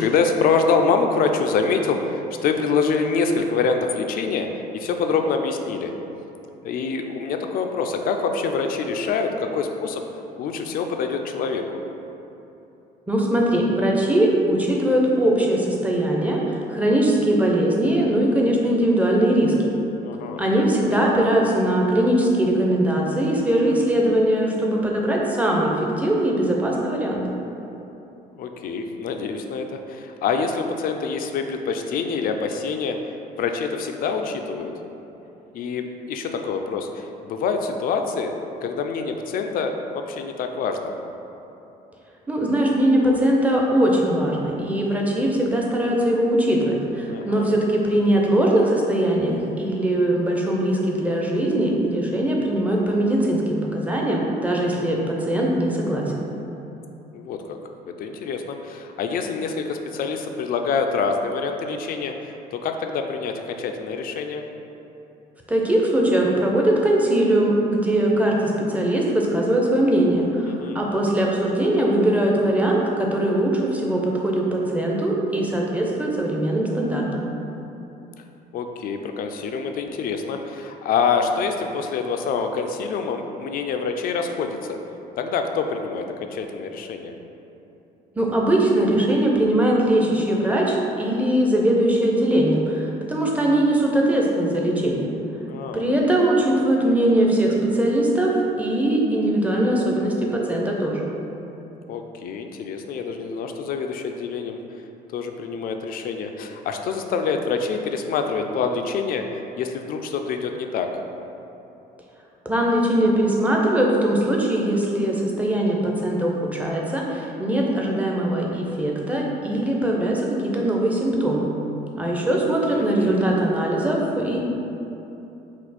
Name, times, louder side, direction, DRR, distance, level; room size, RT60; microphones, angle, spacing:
voice 1, 0.0-5.9 6.6-10.0 10.4-11.7 20.0-20.4 28.4-33.0 33.4-34.7 35.5-38.3 38.6-40.9 47.1-47.5 57.1-57.6 57.9-64.4 70.5-70.8 78.5-84.8 85.2-87.1 95.5-95.9 101.9-104.6 105.1-110.9 122.7-123.4, left 5 dB, 60° left, 5 dB, 0.4 m, -26 dB
voice 2, 13.1-19.5 20.4-27.2 42.3-56.1 65.5-77.3 88.1-95.1 95.7-101.1 112.4-121.5 122.0-124.4, right 1 dB, 10° right, -2 dB, 0.6 m, -21 dB
4.3 x 2.4 x 4.2 m, 3.0 s
cardioid pair, 110°, 17 cm